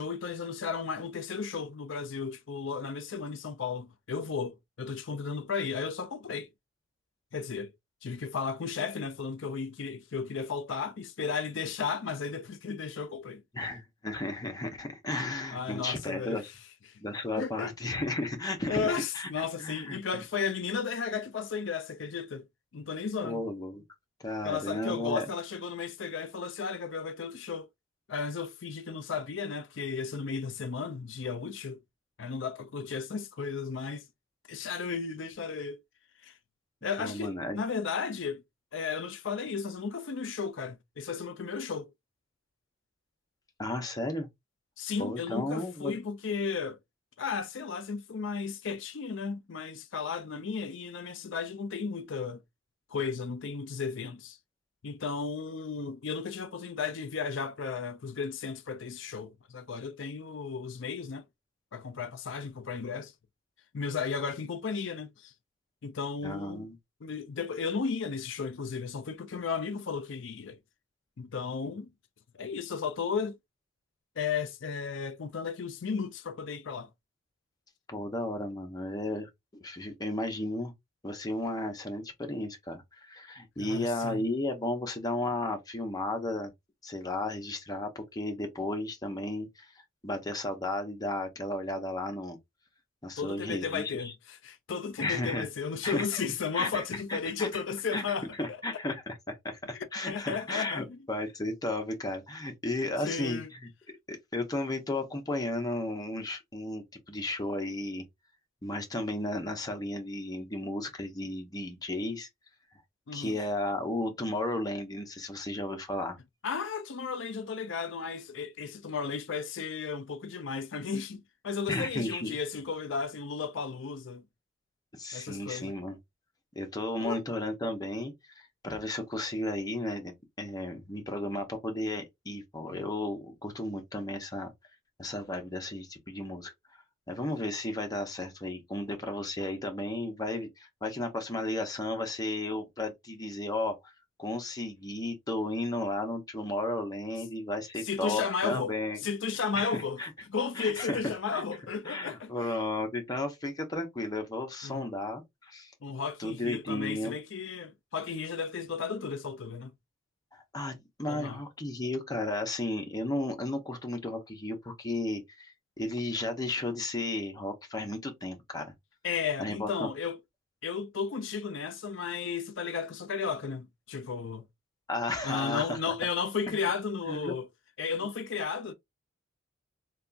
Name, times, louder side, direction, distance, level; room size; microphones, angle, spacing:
voice 1, 0.0-6.5 7.3-7.7 8.0-13.4 15.5-16.4 16.9-17.0 17.4-17.7 18.7-22.5 22.7-23.4 24.4-27.7 28.1-31.8 32.2-34.0 34.5-35.8 36.2-36.3 36.8-38.4 38.7-41.9 44.8-46.8 47.2-52.4 52.9-54.4 54.8-61.3 61.7-63.1 63.7-65.3 65.8-66.7 67.0-70.6 71.2-71.9 72.3-73.4 74.2-76.9 83.6-84.3 93.2-98.3 99.7-101.1 103.0-103.5 113.1-113.4 116.4-124.3 125.1-125.7 127.0-127.2 132.7-132.9 147.8-148.8 149.0-150.0 150.3-152.3 154.6-154.8 155.8-159.7 161.1-161.4 169.0-170.2 170.6-174.5 175.2-177.5 177.8-178.7, left 5 dB, 70° left, 0.5 m, -34 dB
voice 2, 13.5-16.5 17.0-20.0 23.2-23.8 24.2-25.3 37.0-37.6 43.6-44.3 45.0-45.9 66.2-66.8 77.9-79.3 79.6-80.7 81.0-86.5 86.8-89.7 90.0-92.4 93.0-94.1 95.0-95.5 95.8-96.3 96.5-96.8 97.1-97.5 97.9-98.0 98.4-103.7 104.1-108.0 108.6-112.3 113.1-116.2 121.7-122.4 124.9-126.0 126.6-128.1 128.6-130.1 130.4-134.5 135.0-136.5 137.1-143.9 144.2-149.0 149.5-150.1 150.6-151.0 151.3-151.4 151.8-155.7 156.2-157.1 160.3-168.7 169.4-169.9 174.9-175.8 177.1-177.3, left 2 dB, 20° left, 0.7 m, -34 dB
3.4 x 2.3 x 2.5 m
head